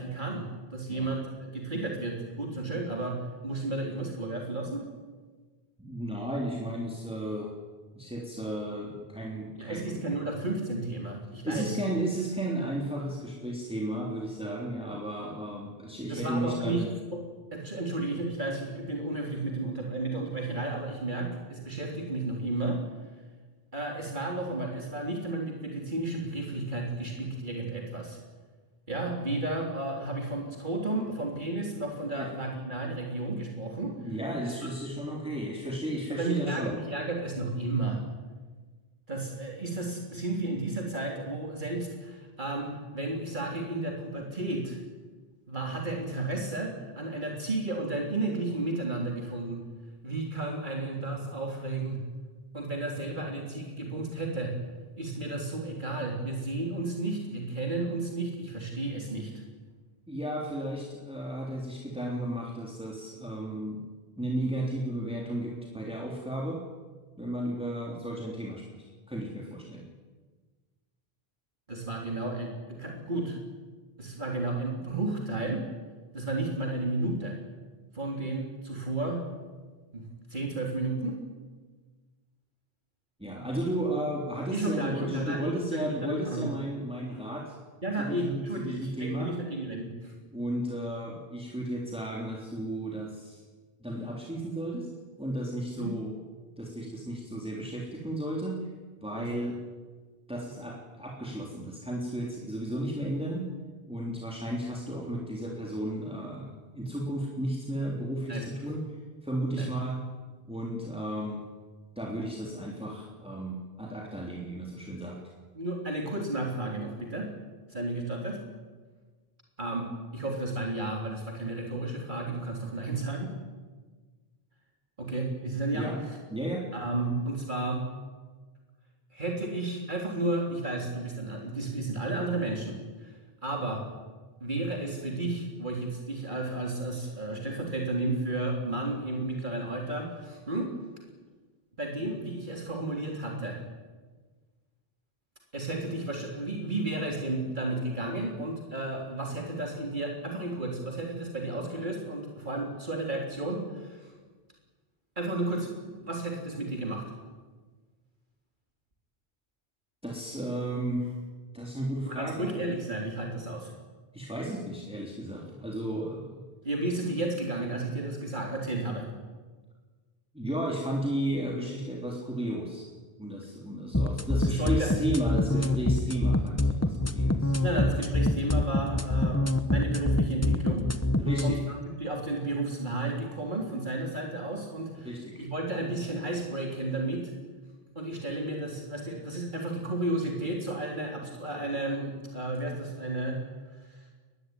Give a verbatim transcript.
kann, dass jemand getriggert wird, gut und schön, aber muss ich mir da irgendwas vorwerfen lassen? Nein, ich meine, es äh, ist jetzt äh, kein, kein... Es ist kein null acht fünfzehn Thema. Ich weiß. Es ist kein, es ist kein einfaches Gesprächsthema, würde ich sagen, ja, aber äh, ich, das war aber nicht... Entschuldige, ich weiß, ich bin unhöflich mit, Unter mit der Unterbrecherei, aber ich merke, es beschäftigt mich noch immer. Äh, es war noch einmal, es war nicht einmal mit medizinischen Begrifflichkeiten gespickt irgendetwas. Ja, weder äh, habe ich vom Skrotum, vom Penis noch von der vaginalen Region gesprochen. Ja, das, das ist schon okay. Ich verstehe, ich verstehe mich das ärgert, mich ärgert es noch immer. Das, äh, ist das, sind wir in dieser Zeit, wo selbst, ähm, wenn ich sage, in der Pubertät war, hat er Interesse an einer Ziege und einem inniglichen Miteinander gefunden. Wie kann einen das aufregen? Und wenn er selber eine Ziege gebumst hätte, ist mir das so egal. Wir sehen uns nicht, wir kennen uns nicht, ich verstehe es nicht. Ja, vielleicht äh, hat er sich Gedanken gemacht, dass es ähm, eine negative Bewertung gibt bei der Aufgabe, wenn man über solch ein Thema spricht. Könnte ich mir vorstellen. Das war genau ein, gut, das war genau ein Bruchteil, das war nicht mal eine Minute von den zuvor zehn, zwölf Minuten. Ja, also du äh, hattest ja, du, du wolltest ja, du wolltest ja meinen mein Rat ja, nein, ich, zu diesem Thema. Und äh, ich würde jetzt sagen, dass du das damit abschließen solltest und das nicht so, dass dich das nicht so sehr beschäftigen sollte, weil das ist ab, abgeschlossen. Das kannst du jetzt sowieso nicht mehr ändern und wahrscheinlich hast du auch mit dieser Person äh, in Zukunft nichts mehr beruflich Nein. zu tun, vermute ich mal. Und ähm, da würde ich das einfach ähm, ad acta legen, wie man so schön sagt. Nur eine kurze Nachfrage noch bitte, sei mir gestattet. Ähm, ich hoffe, das war ein Ja, aber das war keine rhetorische Frage, du kannst doch Nein sagen. Okay, ist es ein Ja? Ja. ja. Ähm, und zwar hätte ich einfach nur, ich weiß, du bist ein, wir sind alle andere Menschen, aber wäre es für dich, wo ich jetzt dich als, als, als Stellvertreter nehme für Mann im mittleren Alter, hm? bei dem, wie ich es formuliert hatte, es hätte dich wahrscheinlich, wie, wie wäre es denn damit gegangen und äh, was hätte das in dir, einfach in kurz, was hätte das bei dir ausgelöst und vor allem so eine Reaktion, einfach nur kurz, was hätte das mit dir gemacht? Das, ähm, das ist eine gute Frage. Du kannst ruhig ehrlich sein, ich halte das aus. Ich weiß es nicht, ehrlich gesagt. Also, ja, wie ist es dir jetzt gegangen, als ich dir das gesagt, erzählt habe? Ja, ich fand die äh, Geschichte etwas kurios. Um das, um das, so das Gesprächsthema, das Gesprächsthema fand ich etwas kurios. Nein, das Gesprächsthema war äh, meine berufliche Entwicklung. Richtig. Und ich bin auf den Berufswahl gekommen, von seiner Seite aus. Und Richtig. ich wollte ein bisschen Icebreaken damit. Und ich stelle mir das, weißt du, das ist einfach die Kuriosität, so eine, eine, äh, wie heißt das, eine,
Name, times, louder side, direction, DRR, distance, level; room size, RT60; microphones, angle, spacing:
voice 1, 0.0-4.9 9.6-11.7 16.1-16.8 17.1-17.2 17.5-22.8 23.7-28.2 28.9-33.9 34.5-34.6 36.1-38.0 39.1-44.8 45.5-49.6 50.0-52.0 52.5-54.5 55.0-59.3 71.7-73.4 74.0-75.6 76.1-77.4 77.9-79.2 79.9-80.0 80.3-81.2 84.5-86.5 87.8-90.1 95.8-96.0 99.2-99.3 108.3-108.5 109.5-109.7 115.5-117.3 117.7-118.4 119.6-119.9 120.1-123.3 125.0-126.2 126.7-127.9 129.1-133.1 133.4-133.8 134.4-140.7 141.8-143.6 145.5-154.1 155.2-157.0 162.1-163.7 166.6-169.1 174.4-175.0 177.6-180.9 181.4-185.1 185.4-187.3 188.0-193.4 193.7-194.1, right 2 dB, 50° right, 0 dB, 3.7 m, -32 dB
voice 2, 5.8-7.5 7.9-10.1 11.4-16.9 32.1-32.3 34.0-36.7 60.1-63.8 64.2-66.6 67.2-69.9 83.2-87.6 88.0-89.3 90.3-93.4 93.8-94.9 95.2-96.1 96.6-98.6 99.0-99.6 100.3-103.5 103.9-108.8 109.2-110.0 110.5-111.4 112.0-115.2 125.7-126.0 126.3-126.7 160.0-161.1 161.5-162.6 164.1-166.4 170.3-172.9 173.2-177.5 181.2-181.6 185.0-185.4, right 1 dB, 5° right, -2 dB, 3.6 m, -34 dB
sound 1, 173.9-181.5, left 1 dB, 15° left, 1.3 m, -25 dB
22.5 x 20.5 x 9.7 m, 1.4 s
omnidirectional pair, 1.0 m